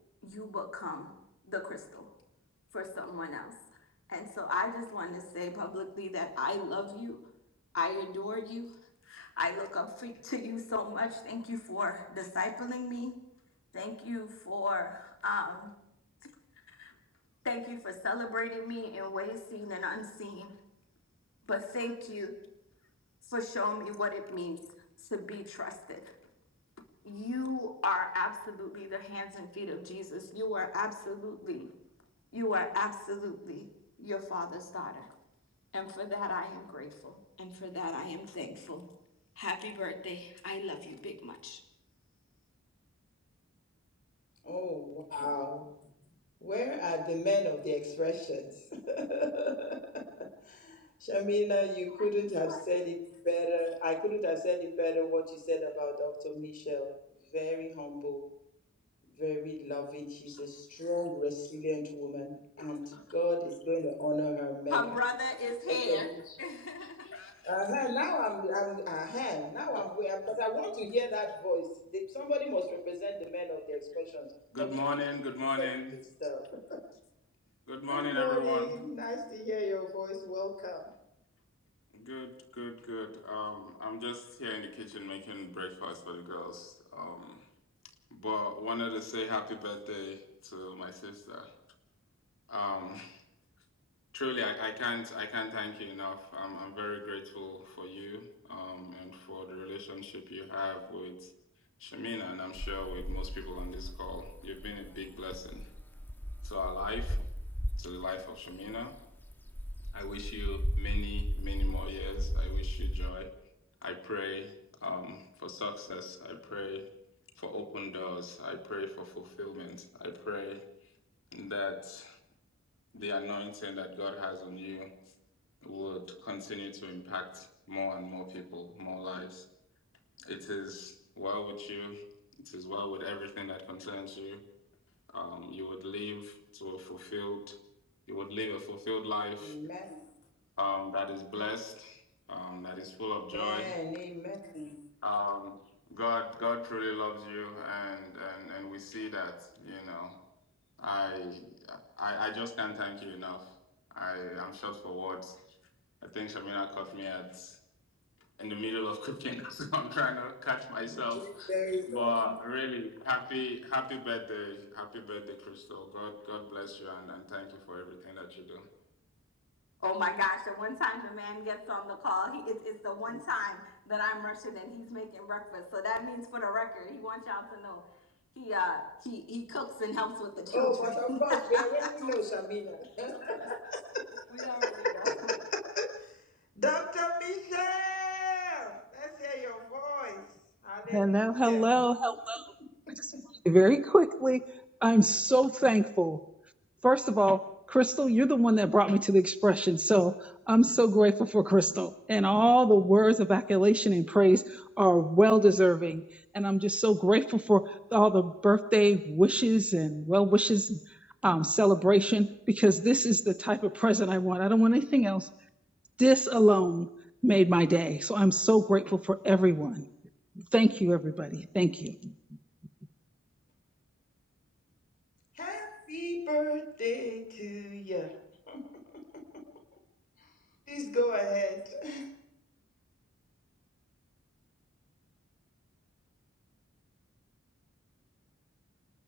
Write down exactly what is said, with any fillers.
you become the crystal for someone else. And so I just want to say publicly that I love you. I adore you. I look up to you so much. Thank you for discipling me. Thank you for, um, thank you for celebrating me in ways seen and unseen. But thank you for showing me what it means to be trusted. You are absolutely the hands and feet of Jesus. You are absolutely, you are absolutely your Father's daughter. And for that, I am grateful. And for that, I am thankful. Happy birthday. I love you big much. Oh, wow. Where are the men of the expressions? Shamina, you couldn't have said it better. I couldn't have said it better what you said about Doctor Michelle. Very humble, very loving. She's a strong, resilient woman, and God is going to honor her. Her brother is here. Uh-huh. Now I'm, I'm uh-huh. Now I'm where, but I want to hear that voice. Somebody must represent the men of the expressions. Good morning, good morning. Good morning, everyone. Nice to hear your voice. Welcome. Good, good, good. Um, I'm just here in the kitchen making breakfast for the girls. Um, but wanted to say happy birthday to my sister. Um, truly, I, I can't, I can't thank you enough. I'm, I'm very grateful for you um, and for the relationship you have with Shamina, and I'm sure with most people on this call. You've been a big blessing to our life, to the life of Shamina. I wish you many, many more years. I wish you joy. I pray um, for success. I pray for open doors. I pray for fulfillment. I pray that the anointing that God has on you would continue to impact more and more people, more lives. It is well with you. It is well with everything that concerns you. Um, you would live to a fulfilled, you would live a fulfilled life um, that is blessed, um, that is full of joy. Amen. Um, God, God truly loves you, and, and, and we see that, you know. I, I, I just can't thank you enough. I, I'm short for words. I think Shamina caught me at in the middle of cooking, so I'm trying to catch myself. But really, happy happy birthday, happy birthday, Crystal. God God bless you, and, and thank you for everything that you do. Oh my gosh, and one time the man gets on the call, he, it, it's the one time that I'm rushing and he's making breakfast. So that means, for the record, he wants y'all to know he uh he, he cooks and helps with the children. Oh, but of course, we already know, Shamina. We already know. Doctor Michelle, let's hear your voice. Hello, hello, hello. I just want to very quickly, I'm so thankful. First of all, Crystal, you're the one that brought me to the expression. So I'm so grateful for Crystal. And all the words of accolation and praise are well deserving. And I'm just so grateful for all the birthday wishes and well wishes, um, celebration, because this is the type of present I want. I don't want anything else. This alone made my day. So I'm so grateful for everyone. Thank you, everybody. Thank you. Happy birthday to you. Please go ahead.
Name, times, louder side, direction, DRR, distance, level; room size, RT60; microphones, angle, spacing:
voice 1, 0.2-1.1 1.5-2.1 2.7-3.5 4.1-7.2 7.7-8.7 9.1-13.2 13.7-15.7 16.8-16.9 17.4-20.6 21.4-22.3 23.3-24.6 25.1-26.1 27.0-31.7 32.3-33.7 34.0-35.1 35.7-38.8 39.4-41.6 52.0-52.1 52.4-52.6 60.3-60.4 62.6-62.7 62.9-63.0 64.7-66.1 66.4-67.3 74.5-75.9 77.7-78.7 81.9-87.4 88.1-91.5 92.5-93.2 94.1-101.3 101.8-105.7 106.4-107.2 107.8-108.9 109.9-113.3 113.8-114.5 114.8-116.9 117.4-120.6 121.3-122.2 122.9-124.9 125.6-129.4 130.2-132.0 132.5-134.4 135.1-137.6 138.1-139.6 140.6-142.0 142.3-143.7 145.0-145.6 145.9-150.1 150.8-153.5 154.0-155.4 156.0-157.6 158.4-161.5 161.9-168.7 169.8-177.8 178.4-181.2 181.5-182.2 183.3-183.5 184.3-185.1, left 3 dB, 80° left, 5 dB, 3.8 m, -36 dB
voice 2, 44.4-45.7 46.4-53.0 53.2-56.9 57.3-58.2 59.2-64.8 65.7-66.1 67.4-71.7 71.9-74.3 74.6-74.7 75.6-75.7 76.2-76.8 77.9-80.9 139.4-140.1 143.3-144.8 160.9-162.3 173.1-173.2 180.5-184.7 185.0-185.1 185.5-186.1 186.6-190.2 190.6-191.6 192.9-193.2 225.4-228.1 228.5-228.6 230.7-232.1, left 2 dB, 40° left, 7 dB, 4.2 m, -33 dB
sound 1, 102.6-108.0 108.5-113.1, equal, 10° left, 1.6 m, -35 dB
voice 3, 190.9-192.4 193.0-193.1 193.4-194.4 194.8-196.2 196.8-197.4 197.7-206.0 206.3-210.8 211.2-215.3 216.0-216.9 217.2-219.8 220.5-222.1, equal, 5° right, 11 dB, 0.8 m, -24 dB
29.0 x 20.5 x 4.9 m, 0.79 s
head